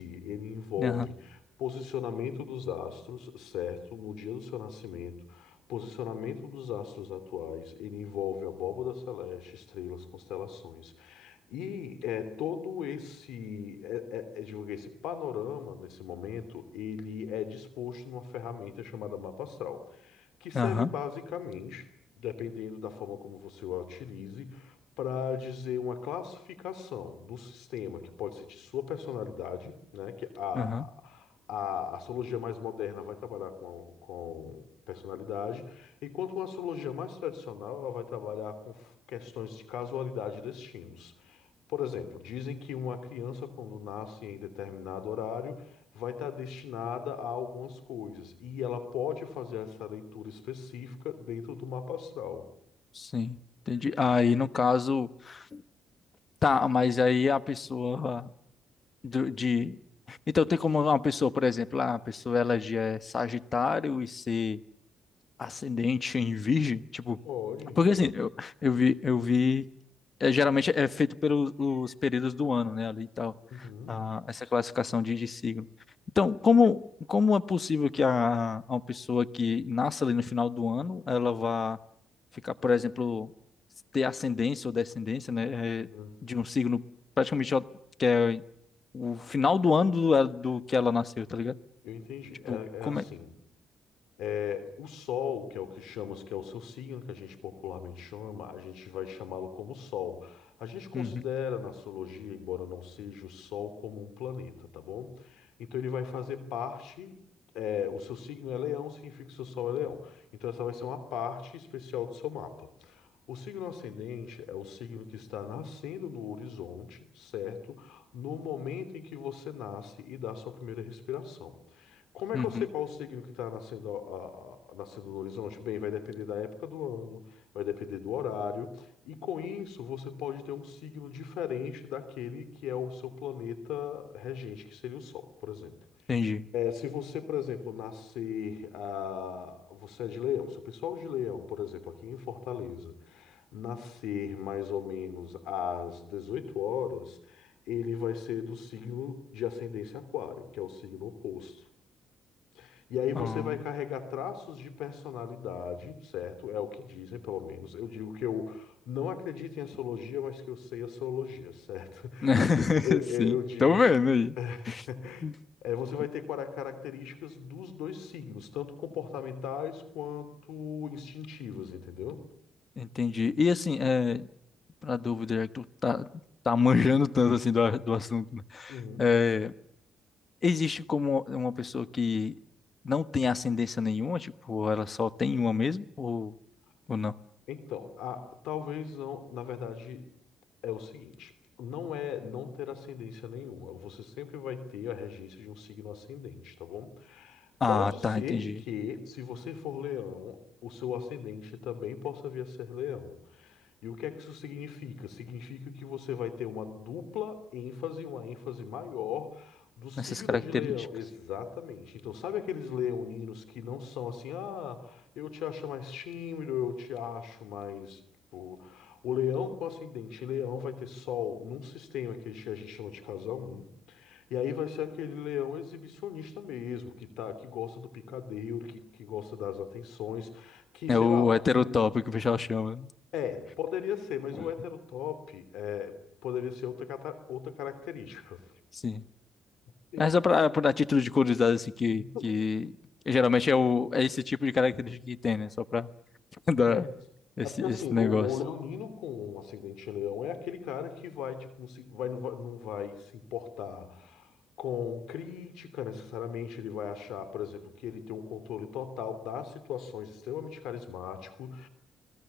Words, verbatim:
ele envolve uhum. posicionamento dos astros, certo, no dia do seu nascimento, posicionamento dos astros atuais, ele envolve a abóbada celeste, estrelas, constelações. E é, todo esse, é, é, esse panorama, nesse momento, ele é disposto numa ferramenta chamada mapa astral, que serve uhum. basicamente, dependendo da forma como você o utilize, para dizer uma classificação do sistema, que pode ser de sua personalidade, né, que a, uhum. a, a astrologia mais moderna vai trabalhar com, com personalidade, enquanto uma astrologia mais tradicional ela vai trabalhar com questões de casualidade e destinos. Por exemplo, dizem que uma criança, quando nasce em determinado horário, vai estar destinada a algumas coisas, e ela pode fazer essa leitura específica dentro do mapa astral. Sim, entendi. Aí, no caso, tá, mas aí a pessoa de, de... Então, tem como uma pessoa, por exemplo, a pessoa ela já é Sagitário e ser ascendente em Virgem, tipo... Pode. Porque assim, eu, eu vi... Eu vi É, geralmente é feito pelos períodos do ano, né, ali e tal, uhum. a, essa classificação de, de signo. Então, como, como é possível que a, uma pessoa que nasce ali no final do ano, ela vá ficar, por exemplo, ter ascendência ou descendência, né, é, de um signo praticamente que é o final do ano do, do que ela nasceu, tá ligado? Eu entendi. Tipo, é, é como assim, é? É, o Sol, que é o que chamamos, que é o seu signo, que a gente popularmente chama, a gente vai chamá-lo como Sol. A gente considera uhum. na astrologia, embora não seja o Sol, como um planeta, tá bom? Então ele vai fazer parte, é, o seu signo é Leão, significa que o seu Sol é Leão. Então essa vai ser uma parte especial do seu mapa. O signo ascendente é o signo que está nascendo no horizonte, certo? No momento em que você nasce e dá sua primeira respiração. Como é que eu sei qual o signo que está nascendo, a, a, nascendo no horizonte? Bem, vai depender da época do ano, vai depender do horário, e com isso você pode ter um signo diferente daquele que é o seu planeta regente, que seria o Sol, por exemplo. Entendi. É, se você, por exemplo, nascer, a, você é de Leão, se o pessoal de Leão, por exemplo, aqui em Fortaleza, nascer mais ou menos às dezoito horas, ele vai ser do signo de ascendência Aquário, que é o signo oposto. E aí você ah. vai carregar traços de personalidade, certo? É o que dizem, pelo menos. Eu digo que eu não acredito em astrologia, mas que eu sei astrologia, certo? Sim, eu digo, tô vendo aí. É, você vai ter características dos dois signos, tanto comportamentais quanto instintivas, entendeu? Entendi. E assim, é, para dúvida, já que tu tá, tá manjando tanto assim do, do assunto, né? Uhum. É, existe como uma pessoa que não tem ascendência nenhuma, tipo, ela só tem uma mesmo, ou, ou não? Então, a, talvez não, na verdade, é o seguinte, não é não ter ascendência nenhuma, você sempre vai ter a regência de um signo ascendente, tá bom? Ah, Pode tá, ser entendi. Que, se você for Leão, o seu ascendente também possa vir a ser Leão. E o que é que isso significa? Significa que você vai ter uma dupla ênfase, uma ênfase maior, essas características. Exatamente. Então, sabe aqueles leoninos que não são assim, ah, eu te acho mais tímido, eu te acho mais... Tipo, o leão com ascendente leão vai ter sol num sistema que a gente chama de casal, e aí vai ser aquele leão exibicionista mesmo, que, tá, que gosta do picadeiro, que, que gosta das atenções. Que, é o lá, heterotop que o pessoal chama. É, poderia ser, mas o heterotop é, poderia ser outra, outra característica. Sim. Mas só para a título de curiosidade, assim, que, que geralmente é, o, é esse tipo de característica que tem, né? Só para dar esse, assim, esse negócio. O leonino com ascendente leão é aquele cara que vai, tipo, vai, não, vai, não vai se importar com crítica necessariamente, ele vai achar, por exemplo, que ele tem um controle total das situações, extremamente carismático.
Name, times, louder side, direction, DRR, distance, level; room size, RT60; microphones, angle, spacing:
voice 1, 0.0-21.9 22.2-52.5 67.2-67.8 73.5-74.0 85.9-86.1 91.8-93.3 94.2-107.2 107.5-135.7 136.5-151.7 152.5-162.4 162.8-163.8 164.4-165.3 165.6-172.3 178.7-179.1 187.5-190.1 190.6-191.3 191.6-218.0 218.3-231.7 233.1-238.4 239.9-240.1 241.9-242.2 246.7-246.9 247.4-261.7, left 9 dB, 90° left, 11 dB, 3.1 m, -37 dB
voice 2, 20.5-20.9 30.5-30.8 52.9-53.4 53.7-55.6 56.4-58.3 59.0-59.8 60.1-64.6 65.4-67.2 67.8-69.7 70.2-75.7 76.2-76.8 77.1-81.8 82.4-83.3 83.9-85.9 86.2-86.8 87.2-87.6 88.0-88.4 88.9-91.6 92.5-92.6 92.9-93.0 100.9-101.2 122.3-122.6 136.1-136.5 153.2-153.5 162.2-164.4 164.7-164.8 165.2-165.3 172.8-174.3 174.8-176.1 176.4-179.5 180.4-182.3 182.8-186.4 186.9-187.1 197.6-198.6 210.0-210.8 230.9-232.9 238.7-239.0 240.0-242.7 243.1-245.9 246.5-246.9 247.4-248.3, left 5 dB, 40° left, 14 dB, 1.1 m, -27 dB
29.5 x 20.0 x 7.0 m, 0.75 s
cardioid pair, 90°, 0 cm